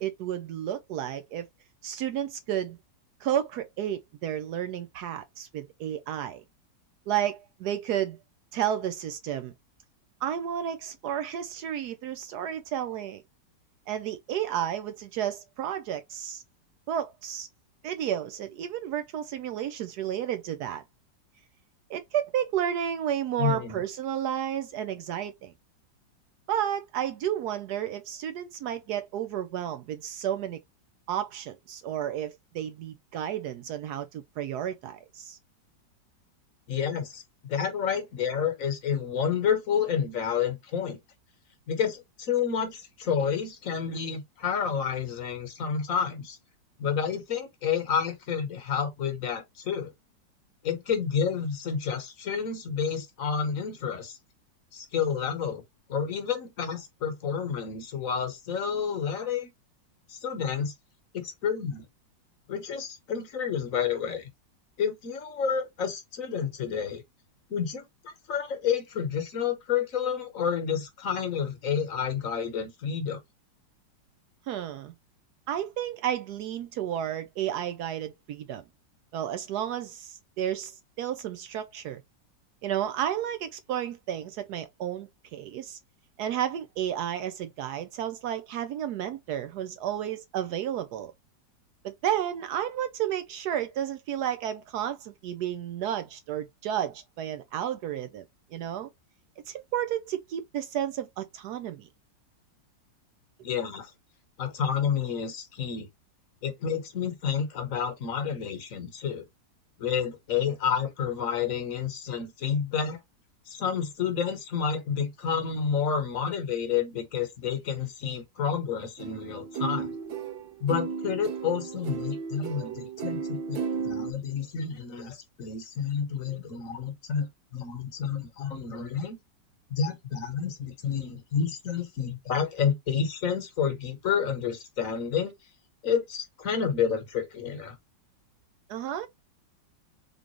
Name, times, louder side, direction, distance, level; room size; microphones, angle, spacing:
voice 1, 0.0-1.5 1.8-2.8 3.2-6.4 7.1-8.2 8.5-9.5 10.2-13.2 13.9-16.4 16.9-17.5 17.8-20.8 21.9-25.5 26.5-30.6 31.1-35.4 74.5-74.9 75.5-78.6 79.1-82.0 82.6-85.8 86.2-91.1 91.8-98.2 98.5-98.9 99.5-101.9 138.7-139.1, right 10 dB, 70° right, 1.0 m, -32 dB
voice 2, 23.4-23.8 36.7-41.0 41.7-46.4 46.8-49.9 50.6-54.2 54.7-55.6 55.9-59.5 60.1-60.7 61.1-61.8 62.5-64.3 64.8-67.0 67.5-73.2 103.4-103.9 104.4-105.9 106.4-109.2 109.8-113.0 113.5-119.9 120.6-123.6 123.8-129.2 129.7-135.3 135.8-137.7, left 7 dB, 55° left, 1.2 m, -30 dB
Amateur Ukulele Music Loop, 119.0-124.1, right 6 dB, 90° right, 1.6 m, -34 dB
3.8 x 3.6 x 2.9 m
omnidirectional pair, 2.0 m